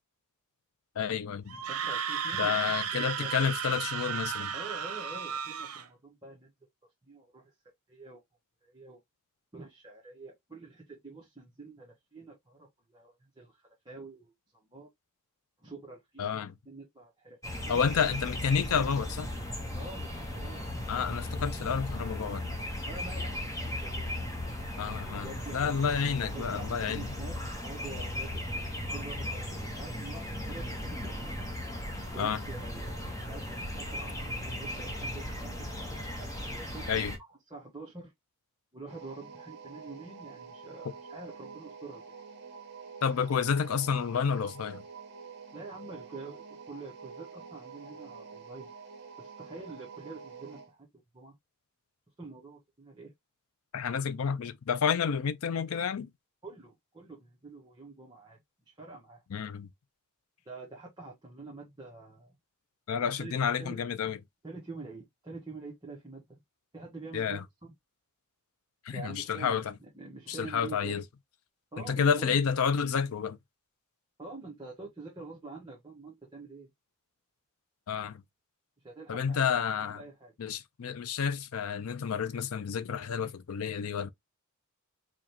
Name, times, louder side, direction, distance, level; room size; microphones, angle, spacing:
voice 1, 1.0-1.5 2.4-4.5 16.2-16.5 17.7-19.3 20.9-22.6 24.8-27.0 32.2-32.4 36.9-37.1 43.0-44.8 53.7-56.1 59.3-59.7 62.9-64.2 67.1-67.4 68.8-69.7 70.3-71.0 71.8-73.4 77.9-78.2 79.1-80.0 80.4-84.1, left 6 dB, 70° left, 0.4 m, -30 dB
voice 2, 1.5-3.4 4.5-6.5 7.0-7.5 7.9-8.2 8.6-9.0 9.5-14.9 15.6-17.4 17.6-17.9 19.7-20.7 22.9-24.1 25.2-25.7 26.2-28.6 28.9-31.4 32.1-35.9 36.4-37.1 37.5-38.1 38.7-42.1 45.5-48.7 49.2-50.9 51.1-51.3 52.2-53.1 56.4-58.4 58.7-59.2 60.5-62.3 63.0-63.3 63.6-63.8 64.4-66.4 66.7-67.7 68.9-71.0 71.7-72.4 74.2-76.7 78.8-79.4 79.8-80.3, right 3 dB, 20° right, 0.9 m, -46 dB
Screaming, 1.5-5.9, right 8 dB, 80° right, 0.7 m, -34 dB
sound 1, 17.4-37.2, left 1 dB, 15° left, 0.9 m, -37 dB
sound 2, 38.9-50.7, right 5 dB, 50° right, 0.9 m, -47 dB
4.8 x 2.3 x 2.7 m
head